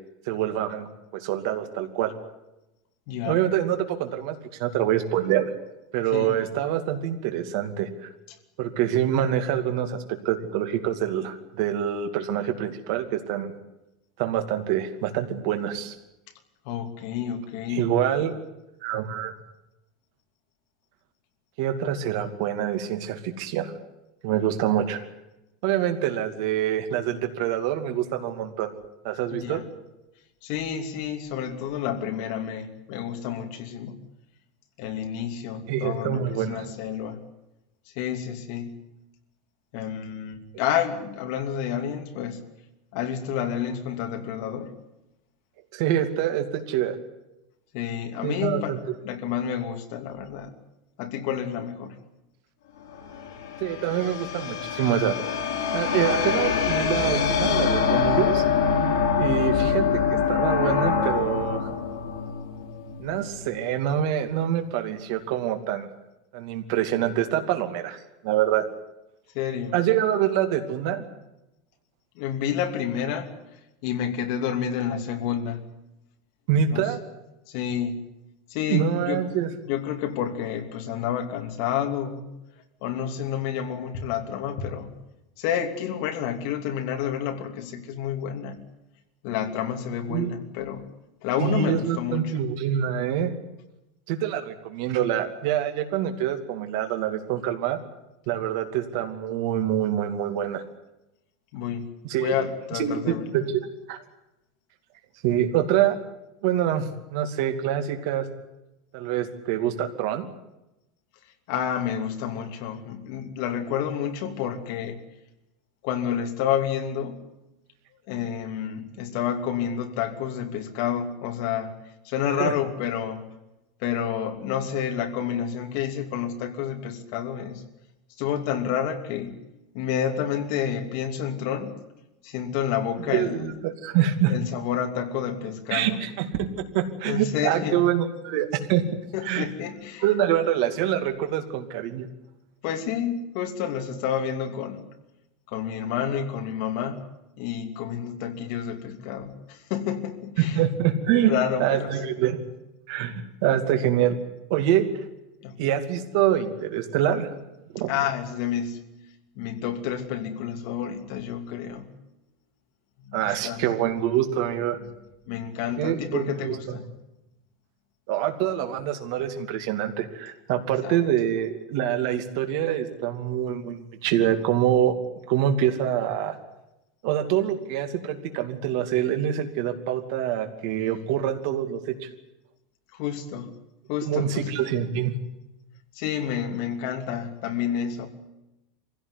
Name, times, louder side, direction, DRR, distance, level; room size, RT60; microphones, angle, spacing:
voice 1, 0.3-2.1 3.2-5.5 5.9-8.1 8.6-13.5 14.2-15.9 17.7-18.3 18.8-19.3 21.6-23.7 24.2-25.0 25.6-28.7 29.0-29.6 35.7-36.6 45.7-47.0 48.2-48.8 53.6-55.2 55.7-58.4 59.2-61.7 63.0-65.9 66.3-68.7 69.7-71.1 76.5-77.0 78.7-79.5 90.1-90.3 91.4-93.3 94.1-97.8 98.3-100.6 102.0-102.3 102.8-104.0 105.2-106.0 106.4-108.3 108.9-110.3 122.4-122.5 133.1-134.3 135.7-136.5 136.7-138.8 139.2-139.5 140.0-142.1 150.4-151.3 151.6-152.4 152.9-154.2 154.5-154.9 155.6-157.3 157.7-157.9 163.1-164.8 165.8-166.8 168.1-175.0 175.3-176.4 177.0-182.1 184.0-185.1, right 10 dB, 55° right, 6 dB, 2.6 m, -25 dB
voice 2, 3.1-3.4 6.1-6.4 8.3-8.4 16.6-17.9 18.2-18.3 29.3-29.6 30.4-34.0 34.8-37.2 37.9-38.8 39.7-42.4 42.9-44.7 47.7-50.5 51.0-52.0 69.3-69.7 72.1-73.3 73.8-75.6 76.7-76.9 77.5-78.0 78.5-79.3 79.6-82.3 82.8-84.9 85.4-88.6 89.2-90.9 91.2-92.4 101.5-101.9 102.2-103.5 111.5-115.0 115.8-117.2 118.1-121.7 122.0-123.2 123.8-127.6 128.2-129.4 129.7-131.8 132.2-133.5 134.3-136.0 137.1-137.8 139.1-140.0 142.6-144.8 145.5-147.0 147.4-150.6 151.1-152.2 155.4-155.6 157.9-158.8 159.3-161.9 163.0-163.7 165.3-166.9 170.8-171.0 182.9-183.6 183.9-184.5 185.9-188.1, left 9 dB, 50° left, 5 dB, 2.9 m, -29 dB
sound 1, 52.9-63.2, left 6 dB, 75° left, 5.3 m, -25 dB
24.0 x 16.5 x 9.9 m, 0.93 s
supercardioid pair, 170°, 2 cm